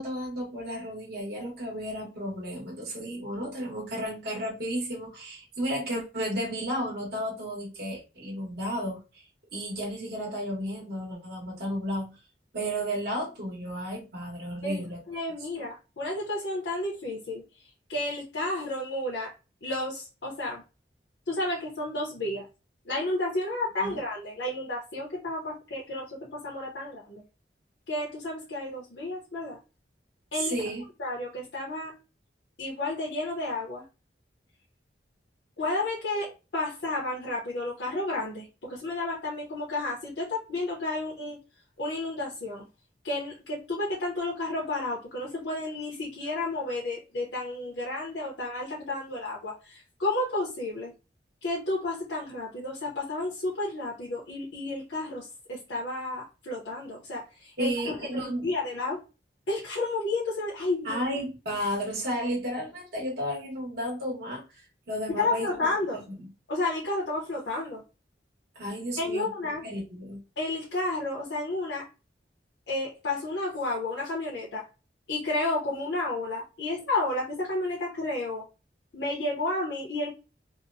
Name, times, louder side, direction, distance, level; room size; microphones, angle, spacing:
voice 1, 0.0-9.2 9.5-12.2 12.5-15.0 23.8-23.9 30.3-30.8 57.6-58.5 60.8-65.5 66.2-66.3 68.5-69.3 69.6-70.2, equal, 60° right, 1.0 m, -33 dB
voice 2, 15.1-17.4 17.9-19.3 19.6-20.6 21.3-22.5 22.8-27.2 27.9-29.6 30.3-30.5 31.0-31.9 32.6-33.8 35.6-41.4 41.8-42.7 43.0-50.9 51.4-59.0 59.5-61.0 61.5-61.6 65.1-66.0 66.5-67.8 69.0-69.6 70.4-71.9 72.7-74.7 75.1-78.5 78.9-80.1, left 2 dB, 85° left, 0.7 m, -31 dB
2.8 x 2.0 x 2.5 m
head